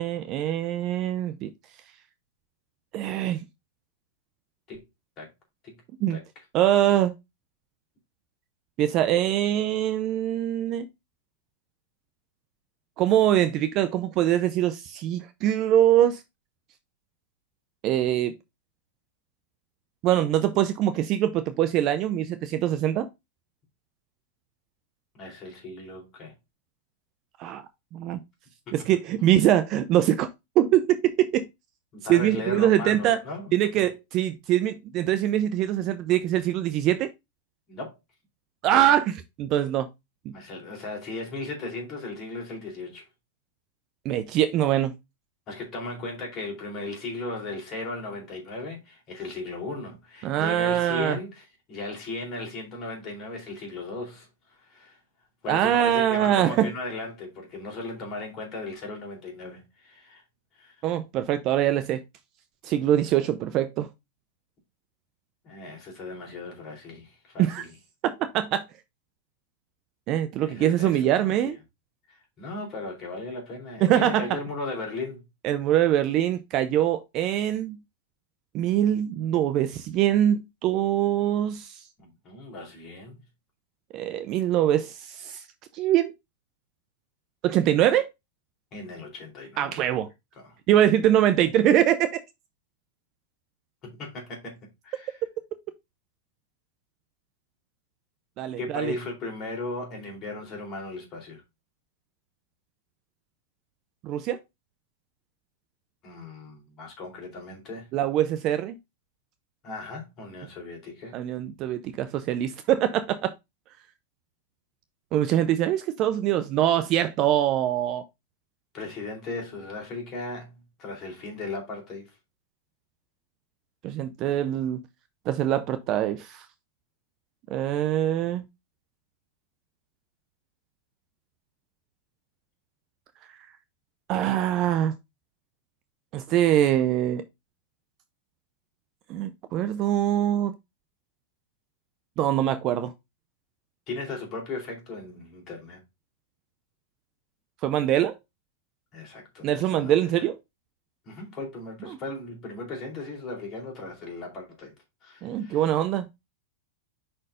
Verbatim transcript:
En fin. Tic tac, tic tac. Ah. Empieza en. ¿Cómo identificas, cómo podrías decir los ciclos? Eh. Bueno, no te puedo decir como que siglo, pero te puedo decir el año, mil setecientos sesenta. ¿Es el siglo qué? Ah, es que Misa, no sé cómo. Si es mil setecientos setenta, ¿no? Tiene que. Si, si es, entonces, si es mil setecientos sesenta, ¿tiene que ser el siglo diecisiete? No. ¡Ah! Entonces no. O sea, o sea, si es mil setecientos, el siglo es el dieciocho. Me chie... No, bueno. Es que toma en cuenta que el primer el siglo del cero al noventa y nueve es el siglo uno. Ah. Y el cien, ya el cien al ciento noventa y nueve es el siglo dos. Por eso ah. Parece que va como adelante, porque no suelen tomar en cuenta del cero al noventa y nueve. Oh, perfecto, ahora ya le sé. Siglo dieciocho, perfecto. Eh, eso está demasiado fácil. Fácil. eh, tú lo que quieres es humillarme. No, pero que valga la pena. Cayó el muro de Berlín. El muro de Berlín cayó en mil novecientos. Vas bien. Eh, mil novecientos ochenta y nueve. En el ochenta y nueve. A huevo. No. Iba a decirte noventa y tres. Dale, ¿Qué dale. país fue el primero en enviar a un ser humano al espacio? ¿Rusia? Mm, más concretamente. ¿La U S S R? Ajá, Unión Soviética. La Unión Soviética Socialista. Mucha gente dice, es que Estados Unidos. No, cierto. Presidente de Sudáfrica tras el fin del apartheid. Presidente del... tras el apartheid. Eh... Ah, este... No me acuerdo. No, no me acuerdo. Tiene hasta su propio efecto en internet. ¿Fue Mandela? Exacto. ¿Nelson Mandela, en serio? Uh-huh. Fue, el primer, fue el primer presidente, sí, sudafricano tras el apartheid. Eh, qué buena onda.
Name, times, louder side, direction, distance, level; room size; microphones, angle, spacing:
voice 1, 0.0-1.5 2.9-3.4 6.0-6.2 6.5-7.1 8.8-10.9 13.0-16.2 17.8-18.3 20.0-23.1 27.4-27.6 27.9-28.2 28.7-30.3 30.6-31.5 32.1-33.2 33.5-37.1 38.6-39.9 40.3-40.4 44.0-44.9 50.2-51.2 55.5-56.7 60.8-62.0 62.6-63.9 67.4-67.6 68.0-68.7 70.1-71.6 73.8-74.3 75.4-77.8 78.5-81.8 83.9-85.4 85.7-86.1 87.4-88.1 89.6-90.1 90.7-92.1 98.4-98.9 104.0-104.4 107.9-108.7 111.1-113.3 115.1-118.0 123.8-124.8 125.3-126.5 127.5-128.4 134.1-134.9 136.1-137.2 139.1-140.5 142.2-142.9 147.6-148.1 149.4-150.4 155.2-156.1, right 11 dB, 30° right, 0.6 m, -23 dB
voice 2, 25.1-26.3 28.7-28.8 31.9-33.5 37.7-37.9 40.3-43.1 45.5-55.0 55.4-60.2 60.6-60.7 65.4-67.7 70.4-71.5 72.1-75.2 82.0-83.2 88.7-89.8 90.4-90.6 93.8-95.2 98.6-101.4 106.0-107.9 109.6-111.2 118.7-122.1 143.9-145.8 148.9-150.2 151.1-154.7 155.0-155.7, left 2 dB, 25° left, 3.6 m, -37 dB
5.5 x 4.4 x 4.9 m
supercardioid pair, 160°, 0 cm